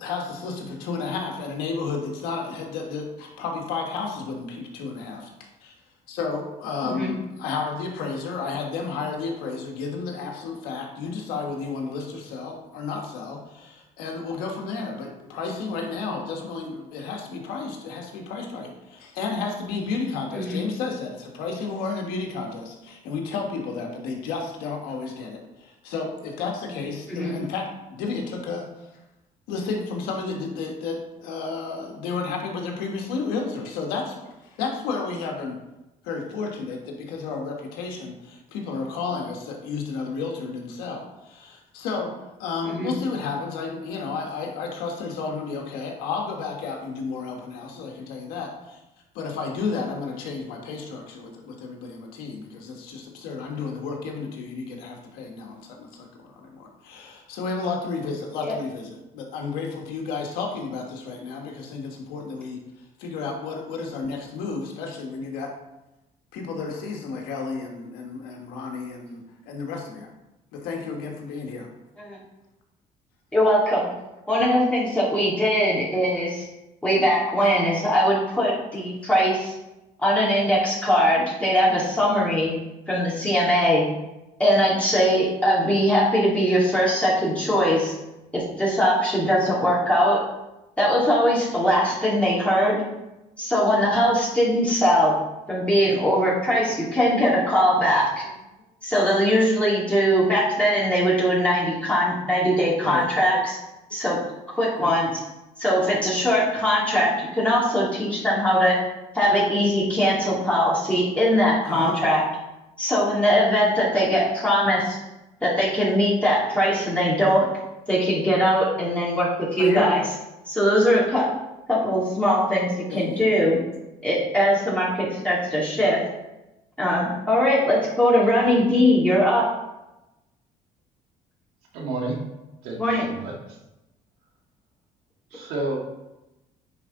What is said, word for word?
the house is listed for two and a half in a neighborhood that's not, that, that probably five houses wouldn't be two and a half. So um, mm-hmm. I hired the appraiser. I had them hire the appraiser, give them the absolute fact. You decide whether you want to list or sell or not sell, and we'll go from there. But pricing right now, it doesn't really, it has to be priced. It has to be priced right. And it has to be a beauty contest. Mm-hmm. James says that. It's a pricing war and a beauty contest. And we tell people that, but they just don't always get it. So if that's the case, mm-hmm. in fact, Divya took a listing from somebody that, that, that uh, they weren't happy with their previous realtor. So that's, that's where we have been very fortunate that because of our reputation, people are calling us that used another realtor and didn't sell. So um, mm-hmm. we'll see what happens. I, you know, I, I, I trust that it's all going to be okay. I'll go back out and do more open houses. I can tell you that. But if I do that, I'm going to change my pay structure with with everybody on my team because it's just absurd. I'm doing the work given to you. You get to have to pay now. It's not, it's not going on anymore. So we have a lot to revisit. A lot yeah. to revisit. But I'm grateful for you guys talking about this right now because I think it's important that we figure out what what is our next move, especially when you got people that are seasoned like Ellie and, and, and Ronnie and, and the rest of you. But thank you again for being here. You're welcome. One of the things that we did is, way back when, is I would put the price on an index card. They'd have a summary from the C M A. And I'd say, I'd be happy to be your first, second choice if this option doesn't work out. That was always the last thing they heard. So when the house didn't sell, from being overpriced, you can get a call back. So they'll usually do, back then they would do a ninety day contracts, so quick ones. So if it's a short contract, you can also teach them how to have an easy cancel policy in that contract. So in the event that they get promised that they can meet that price and they don't, they can get out and then work with you guys. So those are a couple of small things you can do. It, as the market starts to shift. Um, all right, let's go to Ronnie D. You're up. Good morning. Good morning. So,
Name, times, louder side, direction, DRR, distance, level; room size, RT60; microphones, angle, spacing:
voice 1, 0.0-5.3 5.6-5.7 6.1-28.9 29.5-35.6 36.0-48.8 49.1-62.6 63.0-65.5 66.3-70.1 70.5-71.7 77.4-77.5 102.8-103.1 104.8-104.9 111.6-112.0 119.6-120.0 122.9-123.3, left 4 dB, 90° left, 2 dB, 1.6 m, -32 dB
voice 2, 27.1-27.5 42.7-42.9 58.4-58.5 72.0-72.2 73.3-73.9 74.3-76.5 76.8-79.5 80.0-82.5 82.9-83.9 84.4-87.9 88.3-90.2 90.8-92.8 93.4-95.2 95.5-98.2 98.8-103.6 103.9-104.2 104.5-105.1 105.6-108.8 109.1-112.2 112.8-115.0 115.4-117.5 117.9-120.0 120.5-121.3 121.7-123.6 124.0-126.0 126.8-129.5 132.7-133.1, equal, 10° left, -7 dB, 2.8 m, -21 dB
voice 3, 131.7-132.2 132.6-133.3 135.3-135.8, right 2 dB, 90° right, -1 dB, 1.7 m, -30 dB
9.8 x 4.8 x 3.9 m, 0.97 s
cardioid pair, 95°, 15 cm